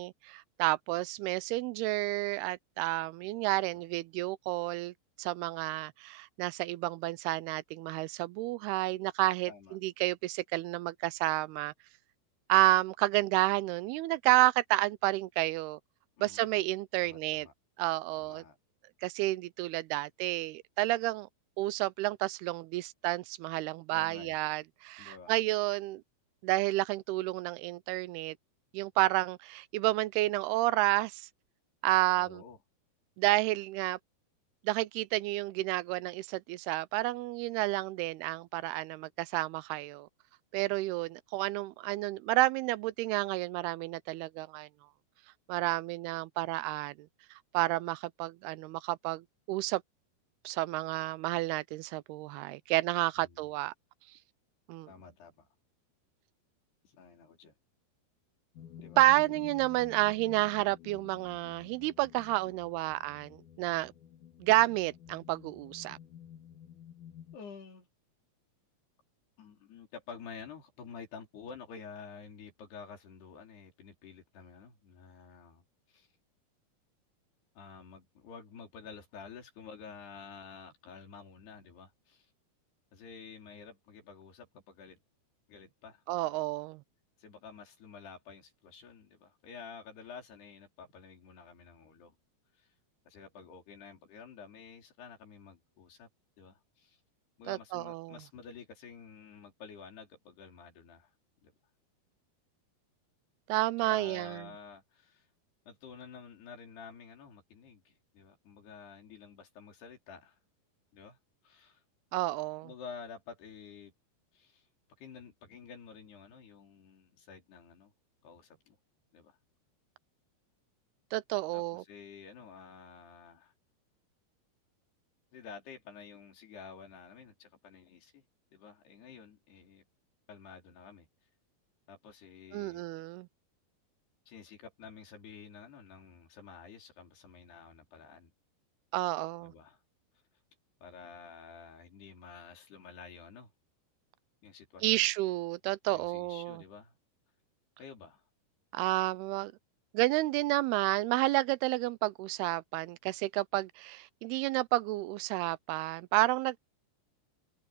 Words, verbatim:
tapos Messenger at, um, yun nga rin video call sa mga nasa ibang bansa nating mahal sa buhay na kahit Tama. hindi kayo pisikal na magkasama, um, kagandahan nun yung nagkakakitaan pa rin kayo basta may Hmm, tama, internet, tama. oo. Tama. Kasi hindi tulad dati, talagang usap lang tas long distance, mahal ang Oo nga, eh, bayad. 'di ba? Ngayon, dahil laking tulong ng internet, yung parang iba man kayo ng oras, um, Oo. dahil nga nakikita niyo yung ginagawa ng isa't isa, parang yun na lang din ang paraan na magkasama kayo. Pero yun, kung anong ano marami na buti nga ngayon marami na talagang ano, marami ng paraan para makapag-ano, makapag-usap sa mga mahal natin sa buhay kaya Hmm, nakakatuwa. Hmm. tama, tama. Sang-ayon ako diyan, 'di ba? Paano niyo naman, ah, hinaharap yung mga hindi pagkakaunawaan na gamit ang pag-uusap? Hmm. Mm, kapag may ano, kapag may tampuhan o kaya hindi pagkakasunduan, eh, pinipilit namin ano, na, ah, mag 'wag magpadalos-dalos kumbaga kalma muna, 'di ba? Kasi mahirap makipag-usap kapag galit galit pa. Oo, Kasi baka mas lumala pa yung sitwasyon, 'di ba? Kaya kadalasan, eh, nagpapalamig muna kami ng ulo. Kasi kapag okey na yung pakiramdam, eh, saka na kami mag-usap, 'di ba? Kumbaga mas ma mas totoo. madali kasing magpaliwanag kapag kalmado na, 'di ba? Tama yan. Tsaka natutunan na na rin naming ano, makinig, 'di ba? Kumbaga hindi lang basta magsalita, 'di ba? Oo, Kumbaga dapat, eh, pakinggan pakinggan mo rin yung ano, yung side ng ano, kausap mo, 'di ba? Tapos, totoo. eh, ano, ah, kasi dati panay yung sigawan namin at saka paninisi, 'di ba? Eh, ngayon, eh, kalmado na kami. Tapos, eh, Mm, sinisikap naming sabihin ng ano, ng sa maayos tsaka sa mahinahon na paraan, 'di oo. ba? Para hindi mas lumala yung ano, yung sitwasyon Issue, o yung issue, totoo. 'di ba? Kayo ba? Ah, wag gano'n din naman, mahalaga talagang pag-usapan kasi kapag hindi niyo napag-uusapan parang nag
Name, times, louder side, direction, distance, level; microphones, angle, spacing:
voice 1, 0.0-11.7 12.5-15.8 16.2-17.5 17.8-18.4 19.0-21.3 21.6-26.0 26.4-28.4 28.7-31.3 31.8-32.4 33.2-34.0 34.6-40.1 40.5-44.7 45.5-47.1 47.5-49.8 50.5-53.7 54.7-54.9 59.0-63.9 64.4-66.0 86.1-86.8 97.5-98.2 103.5-104.5 112.1-112.7 121.1-121.8 132.5-133.3 138.9-139.5 144.8-146.6 148.7-149.5 149.9-156.6, right 19 dB, 80° right, 2.5 m, -30 dB
voice 2, 16.2-16.6 17.0-17.5 18.1-18.6 23.9-24.4 25.0-25.3 32.2-32.6 53.2-53.7 54.9-55.5 56.8-57.5 58.8-59.0 67.3-67.9 69.4-76.1 77.6-82.3 82.9-85.0 85.5-86.4 87.2-92.2 92.5-92.7 93.1-96.1 96.4-97.0 97.4-101.1 101.4-101.5 103.8-105.3 105.7-110.4 110.9-111.2 111.4-111.8 112.6-113.9 114.3-114.7 115.0-117.9 118.2-118.8 119.1-119.4 121.5-123.5 125.3-128.3 128.5-129.9 130.3-131.1 131.9-132.8 134.3-138.3 139.4-139.8 140.8-143.5 144.4-145.1 145.9-147.0 147.8-148.2, left 6 dB, 80° left, 6.0 m, -50 dB
sound 1, 58.6-67.4, left 9 dB, 60° left, 2.9 m, -52 dB
omnidirectional pair, 4.6 m